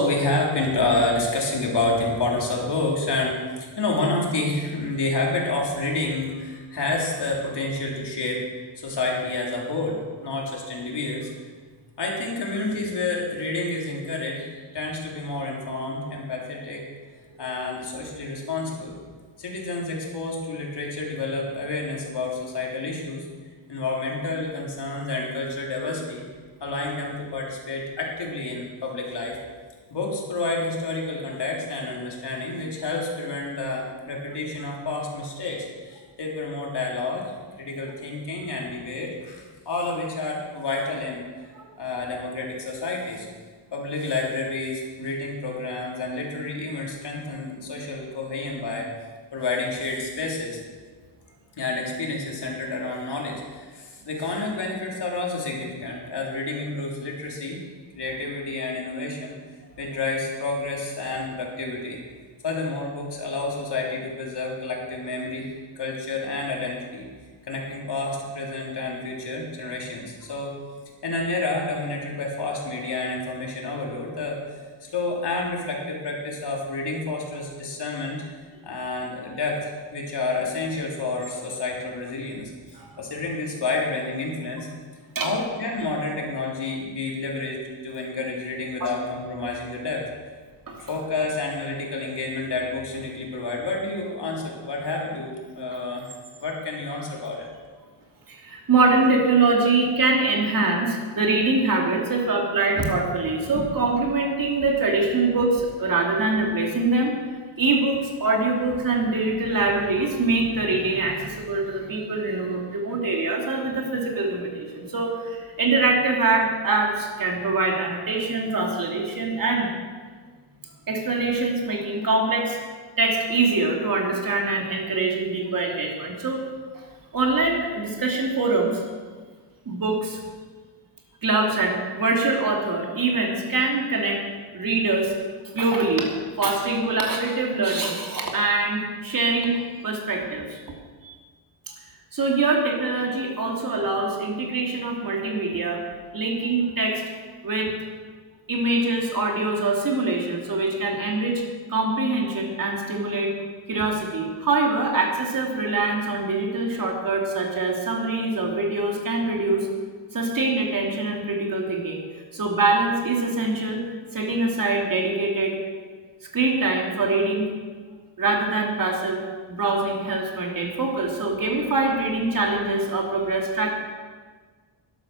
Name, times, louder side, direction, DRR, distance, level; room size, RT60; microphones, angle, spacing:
voice 1, 0.0-8.4 8.8-11.3 12.0-16.8 17.4-19.0 19.4-23.3 23.7-26.2 26.6-29.4 29.9-37.3 37.6-41.2 41.8-43.3 43.7-48.9 49.3-50.6 51.6-57.6 58.0-59.4 59.8-62.0 62.4-65.5 65.8-67.1 67.5-70.5 71.0-74.4 74.9-78.2 78.6-82.5 83.0-84.7 85.2-90.0 90.9-96.1 96.4-97.5, left 3 dB, 55° left, -1 dB, 3.6 m, -29 dB
voice 2, 98.3-107.1 107.6-119.7 120.9-122.6 123.0-126.4 126.7-126.9 127.1-128.8 129.7-130.2 131.2-134.2 134.5-135.1 135.5-136.1 136.4-140.6 141.0-141.1 141.7-141.8 142.1-145.8 146.1-147.0 147.4-147.7 148.5-151.4 151.7-153.3 153.7-159.7 160.1-162.0 162.3-163.8 164.1-165.6 166.3-167.5 168.2-169.2 169.5-173.7, right 3 dB, 45° right, 1 dB, 2.7 m, -24 dB
12.0 x 12.0 x 6.4 m, 1.5 s
wide cardioid pair, 110°, 48 cm